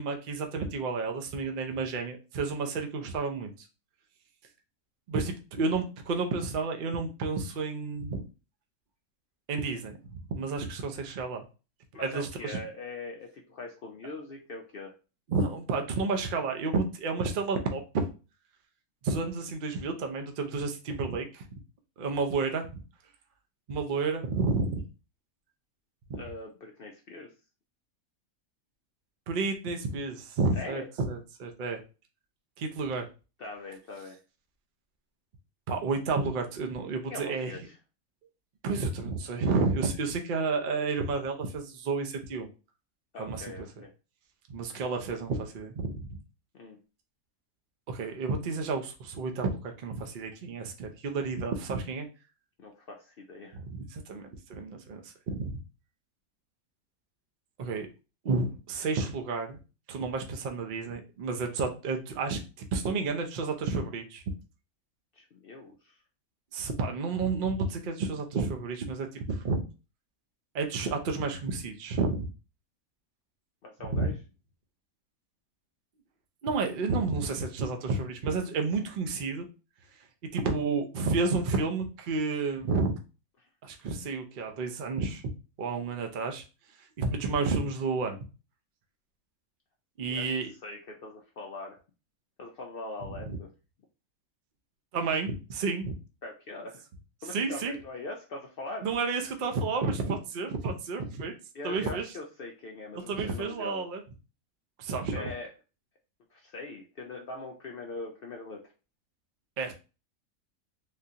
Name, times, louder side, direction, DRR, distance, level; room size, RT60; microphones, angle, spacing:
voice 1, 0.0-3.5 5.1-8.2 9.5-10.0 10.4-11.4 12.0-12.6 15.3-18.1 19.0-21.5 22.0-22.8 23.7-24.8 26.1-26.2 29.3-31.8 32.6-33.1 35.7-37.5 38.6-42.5 43.2-43.7 44.5-46.1 47.9-52.1 53.5-55.6 57.6-57.9 58.2-59.6 59.9-64.2 66.5-69.6 70.5-72.3 73.9-74.1 76.4-79.4 80.3-83.0 83.6-85.2 85.6-86.4 87.0-88.2 90.0-90.5 93.3-93.4 94.9-95.9 97.3-97.7 98.8-101.3 101.6-102.0 103.1-104.0 104.8-105.3 109.6-109.7, right 4 dB, 55° right, 4 dB, 0.5 m, -31 dB
voice 2, 11.9-14.9 26.2-27.3 30.5-30.9 33.4-34.2 37.1-37.8 43.1-43.9 46.5-46.8 52.6-53.6 65.1-66.0 73.6-74.2 83.4-83.5 90.1-90.3 90.6-91.8 92.4-93.5 96.2-96.8 97.2-98.9 101.5-103.9 105.1-105.5 106.3-108.7, left 2 dB, 75° left, 1 dB, 0.5 m, -41 dB
3.6 x 2.5 x 2.7 m, 0.31 s
omnidirectional pair, 1.5 m